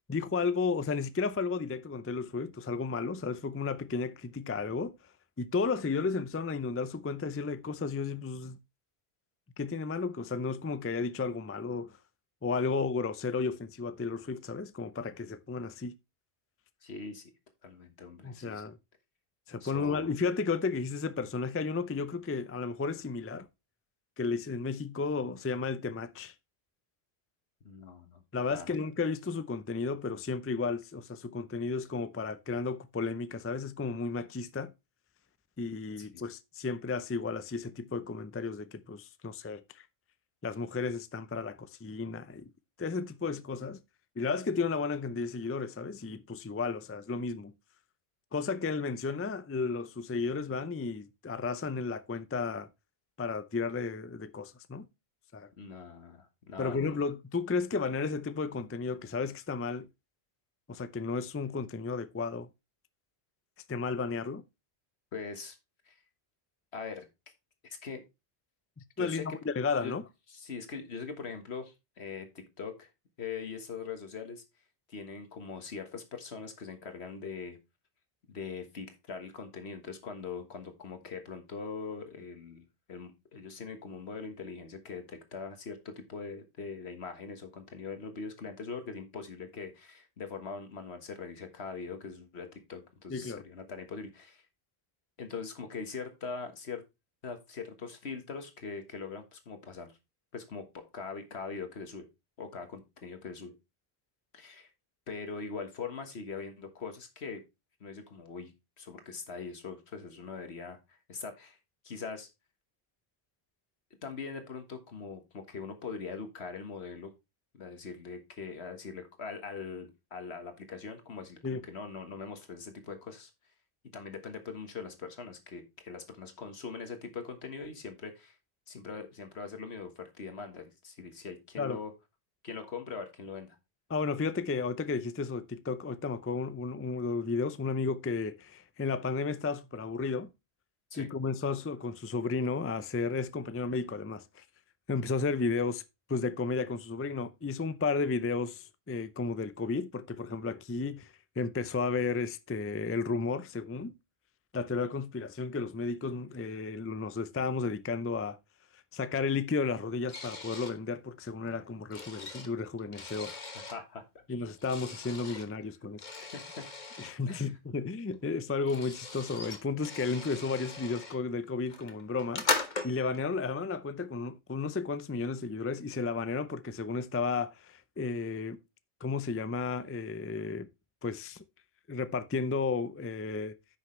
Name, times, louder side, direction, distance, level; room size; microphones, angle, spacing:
voice 1, 0.1-4.9 5.4-8.6 9.6-11.9 12.4-15.9 18.2-18.8 19.5-23.5 24.2-26.3 28.3-34.7 35.6-39.9 40.4-42.5 42.8-43.8 44.2-47.5 48.3-52.7 53.2-54.9 55.3-55.5 56.6-59.9 60.7-62.5 63.7-64.4 69.0-70.0 93.1-93.4 121.4-121.6 131.6-131.8 133.9-140.3 141.0-144.4 144.9-145.8 146.1-153.9 154.5-158.4 158.9-163.4 164.3-166.0 167.0-172.5 172.8-178.6 179.0-180.7 181.0-181.4 181.9-183.5, left 4 dB, 25° left, 0.3 m, -33 dB
voice 2, 16.8-17.3 17.6-18.6 19.6-20.1 27.6-28.2 28.5-28.7 36.0-36.2 55.6-57.0 65.1-65.6 65.8-66.0 66.7-67.1 67.6-68.0 69.0-69.4 69.8-69.9 70.3-72.9 73.2-74.4 74.9-77.6 78.3-94.5 95.2-96.8 97.2-99.9 100.3-102.1 102.4-103.5 104.3-104.7 105.1-107.4 107.8-111.6 111.8-112.3 114.0-117.1 117.6-123.3 123.9-128.3 128.7-131.9 132.4-133.6 140.9-141.1 163.5-164.2 166.2-166.8 167.3-167.5, left 5 dB, 75° left, 1.7 m, -42 dB
sound 1, 160.1-160.8 161.5-163.8 164.6-165.5 166.0-167.2 168.1-168.2 168.4-171.2 171.6-173.2, left 3 dB, 45° left, 1.4 m, -38 dB
9.8 x 6.4 x 3.1 m
omnidirectional pair, 1.1 m